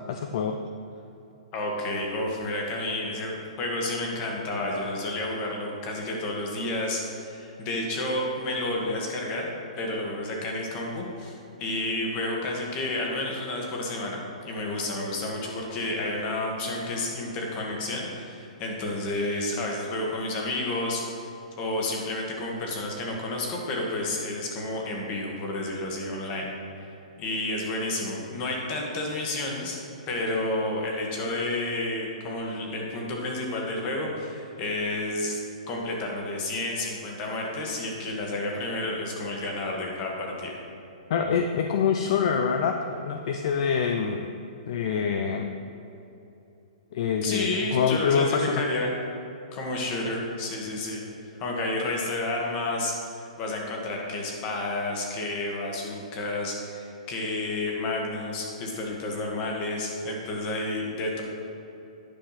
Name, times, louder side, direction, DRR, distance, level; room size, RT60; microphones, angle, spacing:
voice 1, 0.1-0.6 41.1-44.3 44.7-45.5 46.9-48.6, left 6 dB, 45° left, 5 dB, 0.5 m, -25 dB
voice 2, 1.5-9.5 9.8-21.2 21.6-26.5 26.8-26.9 27.2-29.8 30.1-35.4 35.7-40.6 47.2-48.9 49.5-51.0 51.4-52.9 53.4-61.2, left 2 dB, 25° left, -1 dB, 1.5 m, -30 dB
10.0 x 5.7 x 5.8 m, 2.9 s
hypercardioid pair, 165°, 4 cm